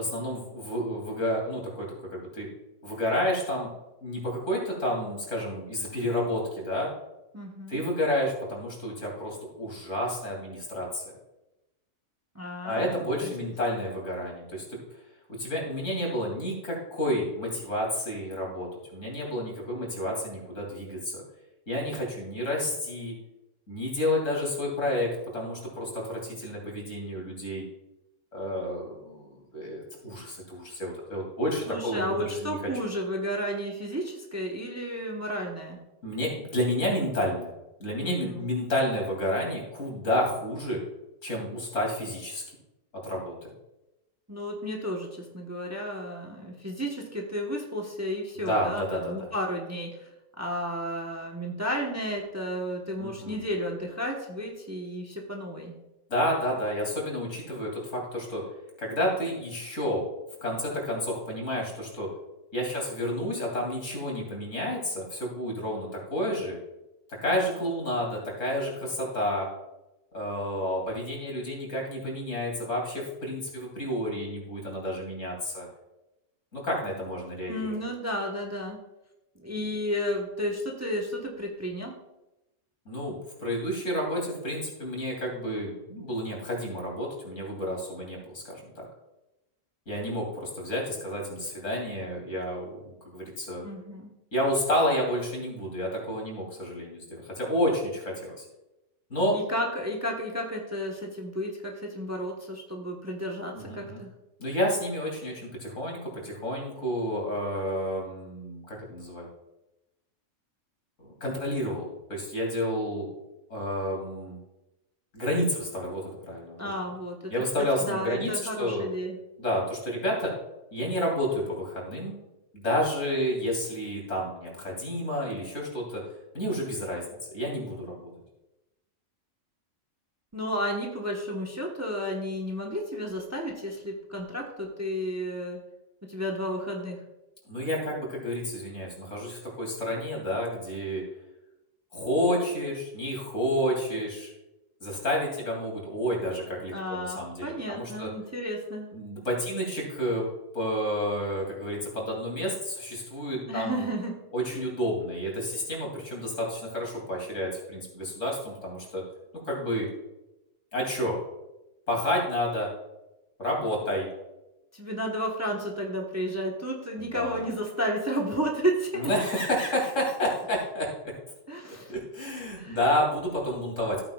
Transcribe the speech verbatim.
В основном в выго ну, такой такой, как бы ты выгораешь там не по какой-то там, скажем, из-за переработки, да, ты Мгм. выгораешь, потому что у тебя просто ужасная администрация. А А. это больше ментальное выгорание. То есть ты у тебя у меня не было никакой мотивации работать, у меня не было никакой мотивации никуда двигаться. Я не хочу ни расти, ни делать даже свой проект, потому что просто отвратительное поведение у людей. Э, это ужас, это ужас. Я вот я вот больше Слушай, такого а вот даже не что хочу. хуже: выгорание физическое или моральное? Мне для меня ментальное. Для меня мен Мгм. ментальное выгорание куда хуже, чем устать физически от работы. Ну, вот мне тоже, честно говоря, э, физически ты выспался и всё, Да, да, там да-да-да-да. пару дней, а ментально- это ты можешь Мгм. неделю отдыхать, выйти и всё по новой. Да, да-да. И особенно учитывая тот факт, то что когда ты еще в конце-то концов понимаешь то, что я щас вернусь, а там ничего не поменяется, всё будет ровно такое же, такая же клоунада, такая же красота, э, поведение людей никак не поменяется, вообще, в принципе, в априори не будет оно даже меняться. Ну, как на это можно М, реагировать? ну да, да-да. И, э, то есть что ты что ты предпринял? Ну, в предыдущей работе, в принципе, мне как бы было необходимо работать, у меня выбора особо не было, скажем так. Я не мог просто взять и сказать им: "До свидания". Я, как говорится, Мгм. я устал, и я больше не буду. Я такого не мог, к сожалению, сделать, хотя очень-очень хотелось. И Но как и как и как это с этим быть, как с этим бороться, чтобы продержаться как-то? Мгм. Ну, я с ними очень-очень потихоньку потихоньку, эм, как это называть контролировал. То есть я делал, эм, границы выставлял, вот это правильное А, выражение. вот Я это, выставлял кстати, с ними да, это границы, хорошая что идея. да, то, что: "Ребята, я не работаю по выходным, даже если там необходимо или еще что-то, мне уже без разницы, я не буду работать". Ну, а они, по большому счету, они не могли тебя заставить, если по контракту ты у тебя два выходных? Ну, я как бы, как говорится, извиняюсь, нахожусь в такой стране, да, где хочешь, не хочешь, заставить тебя могут, ой, даже как легко на А, самом деле. Потому понятно, что, интересно. м, ботиночек, э, по как говорится, под одно место существует там очень удобно. И эта система, причем, достаточно хорошо поощряется, в принципе, государством, потому что, ну, как бы, а чё? Пахать надо- работай. Тебе надо во Францию тогда приезжать, тут никого не Да. заставить работать. Да, буду потом бунтовать.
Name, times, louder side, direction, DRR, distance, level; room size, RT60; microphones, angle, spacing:
voice 1, 0.0-2.5 2.8-3.7 4.0-6.9 7.7-11.0 12.6-14.8 15.3-21.2 21.7-23.1 23.7-27.6 28.3-32.6 36.0-37.5 37.8-40.8 41.2-42.4 43.0-43.3 48.4-49.3 53.0-53.4 56.1-58.4 58.8-60.0 60.4-62.1 62.5-66.6 67.2-69.5 70.1-75.7 76.5-77.8 82.8-88.6 89.9-93.6 94.3-98.3 99.1-99.4 103.5-104.0 104.4-109.3 111.0-113.1 113.5-114.4 115.1-116.7 117.3-118.3 118.6-118.8 119.4-120.3 120.7-122.2 122.5-126.0 126.3-127.0 127.3-128.1 137.5-141.0 141.9-144.3 144.8-148.1 148.9-150.3 150.5-153.8 154.3-159.0 159.4-159.9 160.7-161.2 161.9-162.7 163.4-164.1 167.1-167.4 169.0-171.1 171.9-174.0, equal, 75° left, -2 dB, 3.3 m, -30 dB
voice 2, 7.3-7.8 12.3-13.3 31.7-35.8 38.0-38.5 44.3-50.1 50.4-55.8 77.5-78.8 79.3-82.0 93.6-94.1 99.3-104.1 116.6-117.3 117.6-119.2 130.3-135.6 136.0-137.0 146.7-148.9 153.4-154.2 154.5-154.6 164.7-169.1 171.5-171.9 172.6-172.8, equal, 15° right, 0 dB, 1.1 m, -32 dB
14.5 x 8.9 x 2.4 m, 0.95 s
omnidirectional pair, 1.3 m